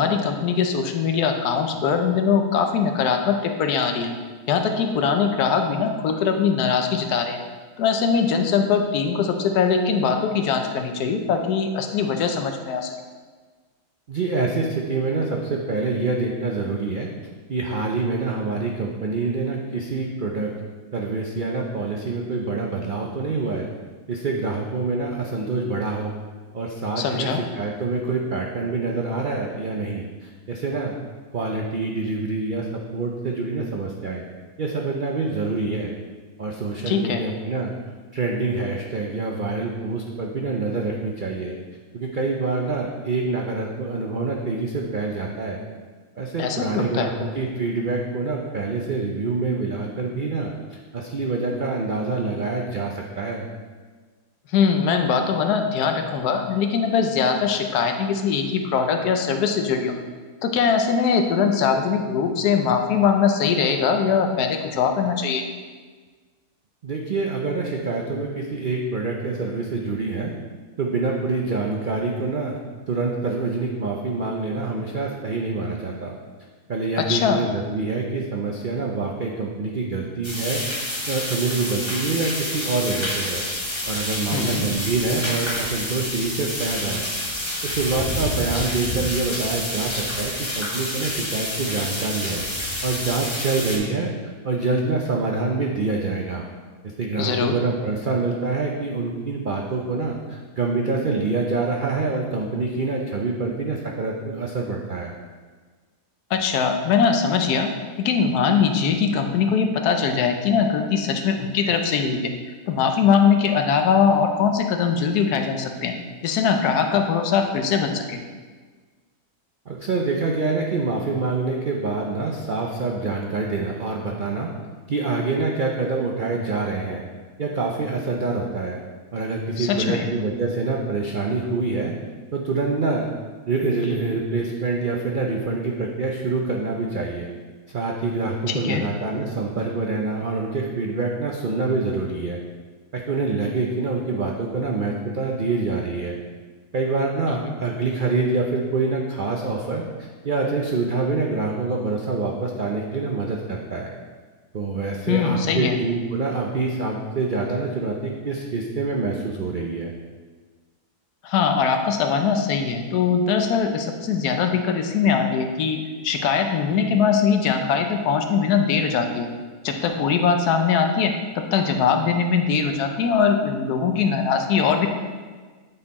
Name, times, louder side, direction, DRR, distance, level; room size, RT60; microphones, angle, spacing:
voice 1, 0.0-4.1 4.5-7.4 7.8-12.9 27.0-27.4 36.9-37.2 46.4-47.1 54.5-59.9 60.4-65.4 77.0-77.4 84.3-84.6 97.2-97.5 106.3-107.7 108.0-112.3 112.7-115.9 116.2-118.2 129.6-130.0 138.5-138.8 147.3-147.5 155.1-155.8 161.2-165.8 166.0-169.3 169.6-174.9, left 6 dB, 75° left, 5 dB, 1.2 m, -21 dB
voice 2, 14.1-17.1 17.5-20.5 20.9-23.7 24.1-26.1 26.5-30.9 31.3-34.3 34.6-35.9 36.4-37.7 38.1-41.6 41.9-45.6 46.2-53.5 66.8-70.3 70.8-72.6 72.9-76.1 76.7-80.6 81.1-83.4 83.9-87.1 87.6-92.4 92.8-94.1 94.4-96.4 97.0-105.1 119.7-124.5 124.9-127.0 127.4-128.8 129.1-131.9 132.3-133.1 133.5-137.3 137.7-142.4 142.9-146.2 146.7-153.9 154.5-159.9, right 3 dB, 80° right, 0 dB, 0.4 m, -26 dB
sound 1, 80.2-93.8, left 1 dB, 20° left, 1.2 m, -28 dB
8.8 x 4.4 x 4.1 m, 1.5 s
omnidirectional pair, 1.7 m